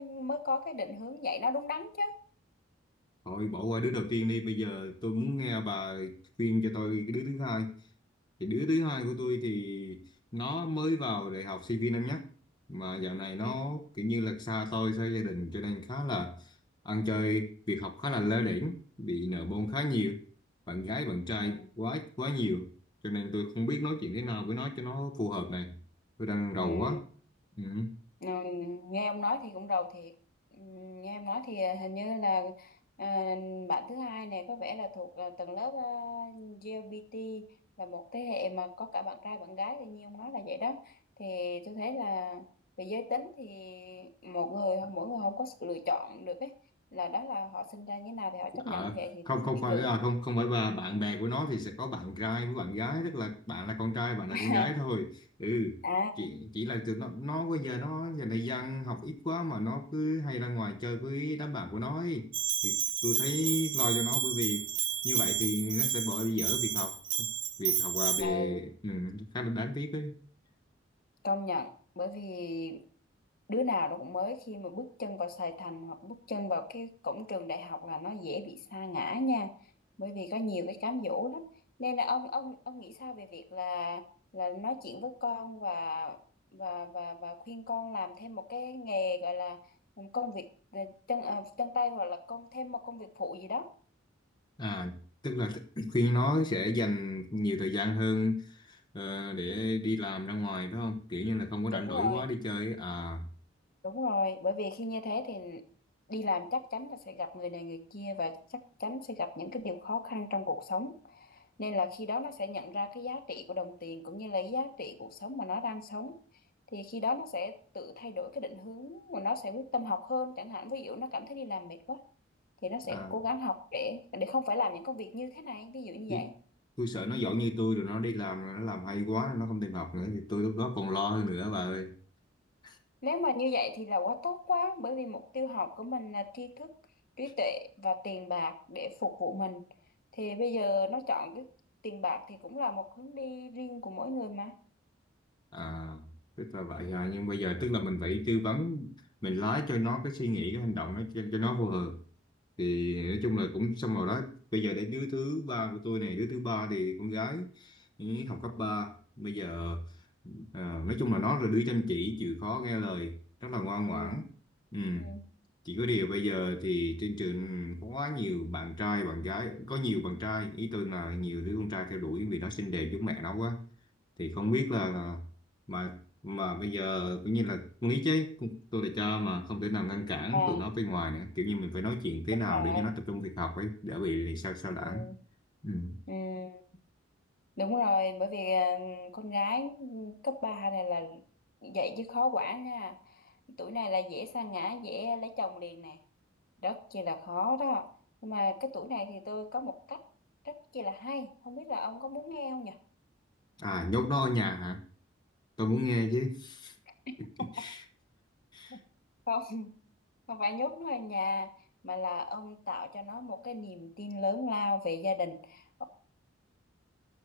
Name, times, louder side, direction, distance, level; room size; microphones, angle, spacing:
voice 1, 0.0-2.1 13.4-13.6 21.4-21.5 26.6-27.0 28.2-30.1 30.6-37.4 37.8-42.4 42.8-46.5 46.9-49.2 49.7-49.9 54.3-54.7 55.8-56.3 68.2-68.6 71.2-71.7 72.0-72.8 73.5-79.5 80.0-81.4 81.8-84.0 84.3-86.2 86.5-89.6 90.0-90.5 90.7-93.6 101.9-102.3 103.8-105.6 106.1-116.1 116.7-122.0 122.6-126.3 133.0-136.7 137.2-139.6 140.1-141.4 141.8-144.5 163.9-164.2 164.9-165.2 180.3-180.6 182.5-182.9 184.8-185.2 186.1-186.6 187.6-191.2 191.6-193.2 193.6-196.0 196.6-197.8 198.2-200.0 200.4-202.8 207.6-207.7 208.7-208.8 209.3-209.7 210.3-211.5 211.8-215.8, left 3 dB, 50° left, 1.3 m, -34 dB
voice 2, 3.3-7.8 8.4-10.0 10.3-12.2 12.7-16.5 16.8-20.2 20.7-22.7 23.0-25.8 26.2-27.0 27.6-27.9 48.7-49.0 49.3-55.8 56.2-62.3 62.6-64.7 65.0-67.3 67.6-70.2 94.6-95.0 95.2-103.3 122.9-123.1 126.1-126.3 126.8-131.9 132.6-132.8 145.5-146.0 146.4-148.9 149.2-152.0 152.6-159.8 160.2-164.3 164.7-165.1 165.6-173.6 174.2-175.2 175.7-185.1 185.6-186.0 203.6-204.8 205.6-206.7 207.2-207.8 208.5-208.8, left 1 dB, 25° left, 1.1 m, -33 dB
Bell, 62.3-68.2, right 9 dB, 85° right, 1.8 m, -31 dB
12.5 x 6.7 x 6.5 m
head